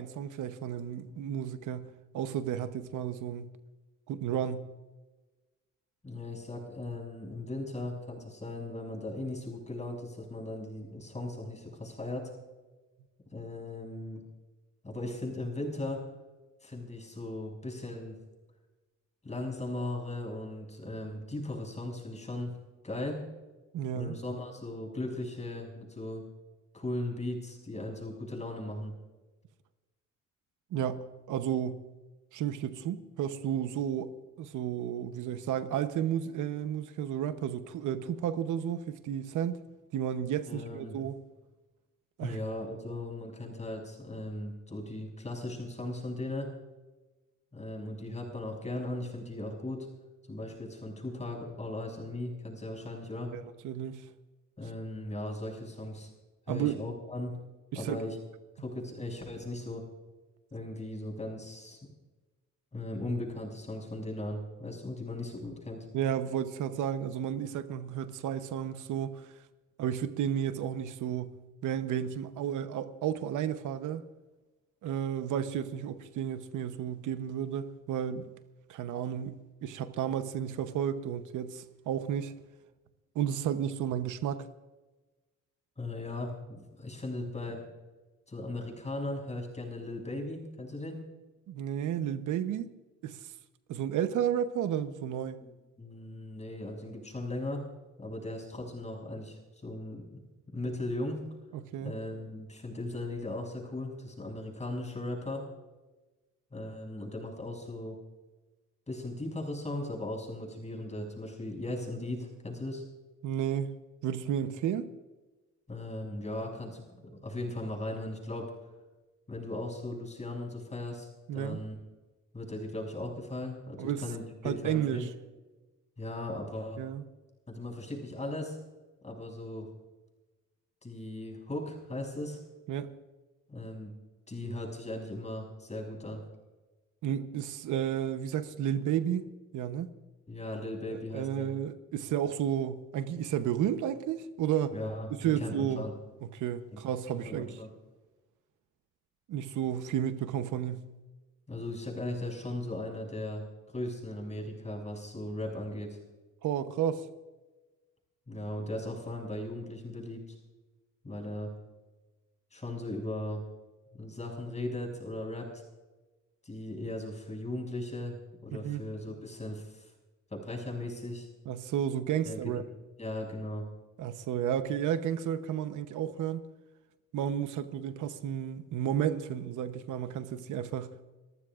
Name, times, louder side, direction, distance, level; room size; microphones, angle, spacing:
voice 1, 0.0-3.5 4.1-4.7 23.7-24.2 30.7-31.8 32.3-39.6 39.9-41.2 42.2-42.4 53.3-54.1 56.5-56.8 57.7-58.0 65.9-69.3 69.8-71.4 71.6-74.1 74.8-78.3 78.7-82.3 83.1-84.5 91.5-92.7 93.0-93.3 93.7-95.4 101.5-101.9 113.2-113.8 114.0-114.9 121.3-121.6 123.8-124.0 124.4-125.1 126.8-127.0 132.7-132.9 137.0-139.3 139.5-139.9 140.9-144.8 145.1-145.9 146.2-147.6 149.3-150.9 156.4-157.1 168.5-168.9 171.5-172.6 174.0-176.5 177.1-180.9, right 9 dB, 80° right, 0.9 m, -32 dB
voice 2, 6.0-12.3 13.3-14.2 14.8-16.0 16.6-18.2 19.2-22.5 22.8-23.2 23.9-26.2 26.7-28.9 40.5-41.0 42.2-46.5 47.5-49.9 50.3-53.3 54.6-56.1 56.5-57.4 57.7-58.2 58.6-59.8 60.5-61.8 62.7-65.9 85.8-87.6 88.3-91.0 95.4-97.6 98.0-100.2 100.5-101.2 101.8-105.4 106.5-108.0 108.9-112.8 115.7-118.5 119.3-121.8 122.3-125.1 126.0-126.8 127.5-128.6 129.0-129.7 130.8-132.4 133.5-133.9 134.3-136.2 140.3-141.5 144.7-145.9 146.7-146.8 147.1-147.7 151.5-156.0 158.3-160.2 161.0-161.5 162.5-163.4 163.9-165.6 166.4-169.9 170.3-171.3 172.2-172.6 173.0-173.7, left 1 dB, 20° left, 6.5 m, -38 dB
30.0 x 14.0 x 2.5 m
cardioid pair, 90°, 30 cm